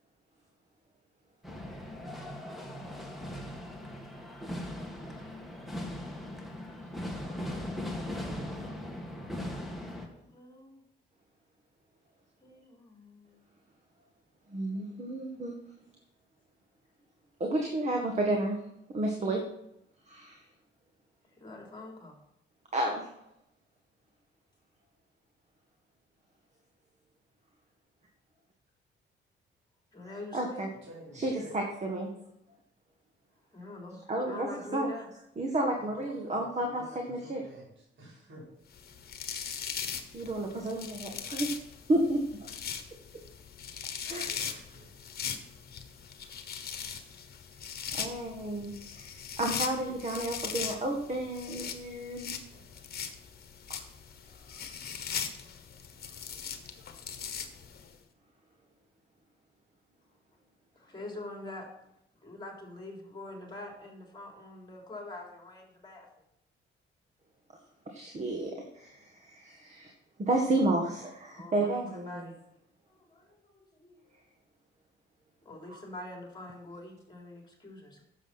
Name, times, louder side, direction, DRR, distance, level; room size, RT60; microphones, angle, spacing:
sound 1, 1.4-10.1, left 1 dB, ahead, 2.1 m, -39 dB
voice 1, 9.8-10.8 12.4-13.4 14.7-15.0 15.3-15.5 21.4-22.2 29.9-30.7 33.5-35.1 60.8-61.7 62.2-66.1 71.3-72.4 72.9-74.0 75.4-78.0, left 2 dB, 20° left, 0 dB, 3.5 m, -45 dB
voice 2, 14.5-15.6 17.4-18.6 18.9-19.4 20.1-20.4 22.7-23.0 30.3-30.7 31.2-32.1 34.1-34.5 34.7-34.9 35.4-36.8 37.1-37.4 40.1-41.5 41.9-42.2 44.0-44.6 48.0-49.1 49.4-52.3 67.9-68.5 68.8-69.9 70.2-72.2 75.7-75.8, right 1 dB, 35° right, 2 dB, 1.7 m, -31 dB
voice 3, 30.8-31.6 35.8-38.5 41.1-41.3 44.2-44.9 52.5-52.6, right 1 dB, 70° right, -3 dB, 4.8 m, -50 dB
sound 2, 38.7-57.9, left 7 dB, 50° left, 1.3 m, -40 dB
10.0 x 7.4 x 5.8 m, 0.80 s
cardioid pair, 90°, 20 cm